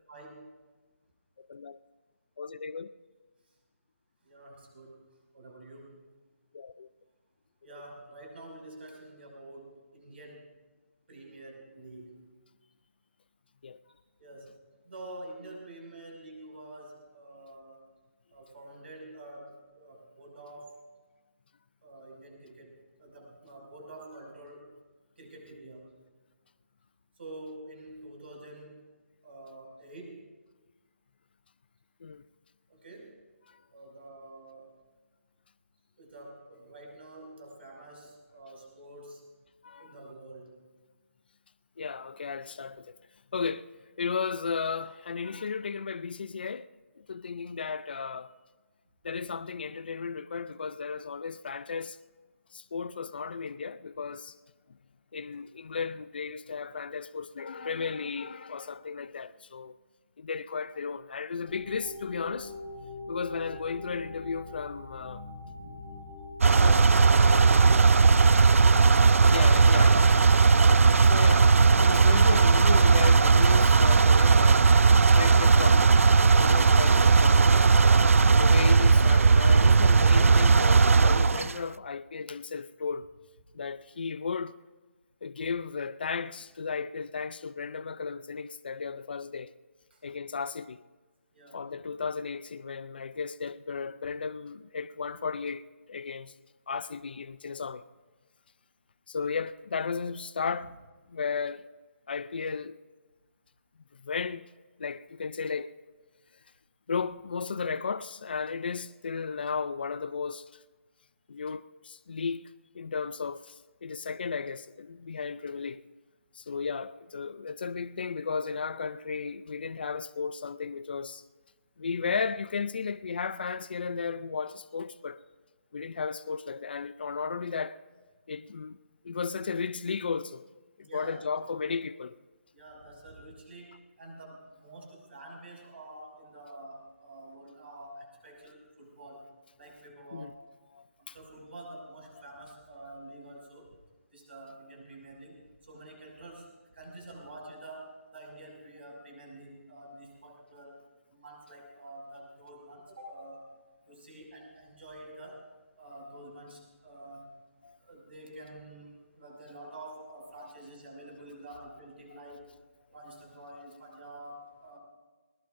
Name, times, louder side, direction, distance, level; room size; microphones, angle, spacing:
voice 1, 0.1-0.5 4.2-5.0 5.3-6.0 7.6-10.5 11.1-12.4 14.2-14.5 14.8-17.8 18.3-20.8 21.8-24.7 25.2-25.9 27.2-28.9 29.2-30.2 32.7-33.2 33.7-34.7 36.0-39.2 39.8-40.5 65.4-65.8 67.4-68.0 89.9-90.0 91.3-91.8 116.5-116.7 130.8-131.2 132.5-139.3 139.6-140.5 141.0-143.7 144.1-153.5 153.9-155.5 155.8-157.4 157.8-162.6 162.9-164.8, right 1 dB, 50° right, 5.9 m, -47 dB
voice 2, 1.4-1.8 2.4-2.9 6.5-6.9 13.6-13.8 32.0-32.2 33.5-33.6 39.6-39.9 41.8-43.0 43.3-43.7 44.0-46.7 47.0-48.3 49.0-52.0 52.5-54.4 55.1-59.7 60.2-62.5 63.1-65.2 66.6-66.8 69.3-70.3 70.6-74.7 74.9-75.8 76.2-77.7 78.3-83.1 83.5-84.6 85.2-89.5 90.0-90.8 91.5-96.3 96.7-97.8 99.1-100.7 101.1-101.7 102.1-102.8 104.0-104.5 104.8-105.7 106.9-110.4 111.3-115.8 116.3-121.2 121.8-125.2 125.7-127.8 128.3-128.8 129.0-130.5 130.8-132.1 140.1-140.3 140.7-141.1 157.6-157.8 160.4-160.5, left 5 dB, 40° left, 0.4 m, -34 dB
sound 1, 61.5-67.8, left 3 dB, 15° left, 1.4 m, -42 dB
sound 2, 66.4-81.5, right 4 dB, 70° right, 0.4 m, -18 dB
21.0 x 20.0 x 2.6 m
hypercardioid pair, 175°, 8 cm